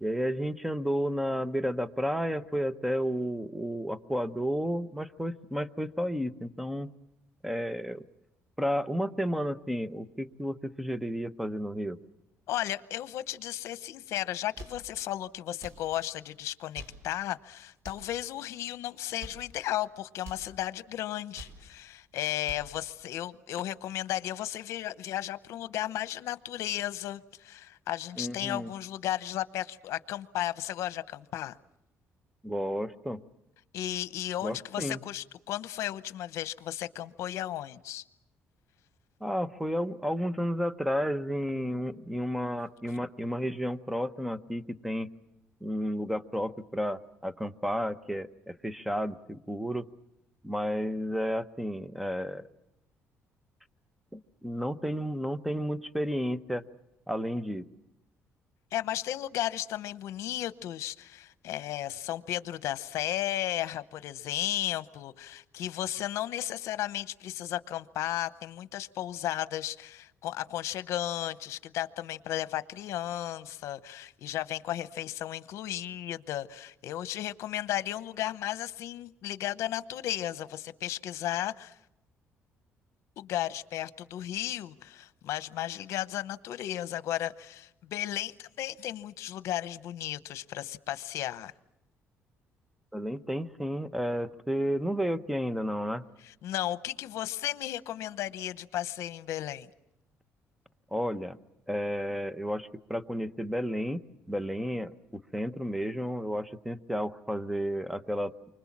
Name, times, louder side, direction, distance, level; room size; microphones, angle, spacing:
voice 1, 0.0-6.9 7.4-8.0 8.6-12.0 28.2-28.7 32.4-33.2 34.4-35.0 39.2-45.1 45.6-49.9 50.4-52.5 54.1-56.6 57.1-57.7 92.9-96.0 100.9-101.4 101.7-108.3, equal, 5° right, 0.9 m, -32 dB
voice 2, 12.5-31.5 33.7-38.0 58.7-81.8 83.2-91.5 96.2-99.7, left 13 dB, 75° left, 0.9 m, -34 dB
sound 1, 14.4-14.9 15.5-15.9 16.6-17.1 17.7-18.1 19.0-19.5 20.2-20.5 21.1-21.7 22.2-22.8, right 1 dB, 60° right, 7.0 m, -47 dB
29.0 x 25.0 x 7.3 m
cardioid pair, 120°, 5 cm